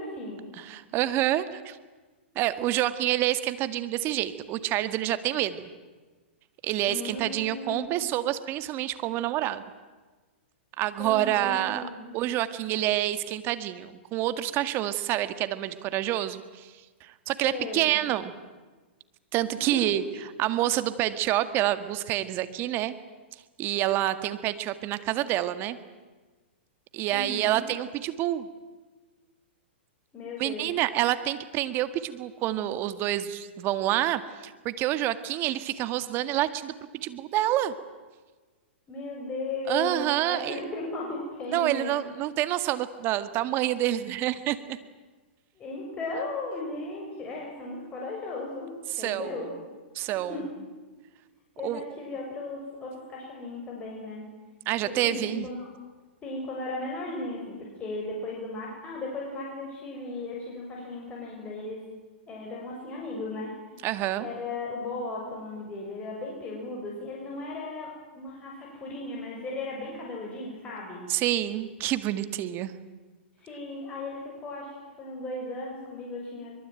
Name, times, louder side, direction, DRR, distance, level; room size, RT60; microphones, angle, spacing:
voice 1, 0.0-0.4 6.9-7.9 11.0-12.0 17.4-18.0 19.6-20.0 27.1-27.6 30.1-30.7 38.9-41.9 45.6-48.7 49.0-49.5 50.3-50.5 51.6-54.2 54.9-55.7 56.2-61.8 62.3-63.5 64.2-71.1 73.4-76.5, left 2 dB, 20° left, -3 dB, 7.0 m, -36 dB
voice 2, 0.6-1.8 2.4-5.7 6.6-9.7 10.8-16.7 17.0-18.3 19.3-23.0 23.6-25.8 26.9-28.5 30.4-36.7 37.0-37.7 39.7-40.6 41.5-44.6 49.0-49.4 49.9-50.4 51.6-51.8 54.7-55.5 63.8-64.3 71.1-72.7, right 14 dB, 35° right, 12 dB, 1.9 m, -28 dB
23.5 x 23.0 x 9.2 m, 1.3 s
hypercardioid pair, 130°, 6 cm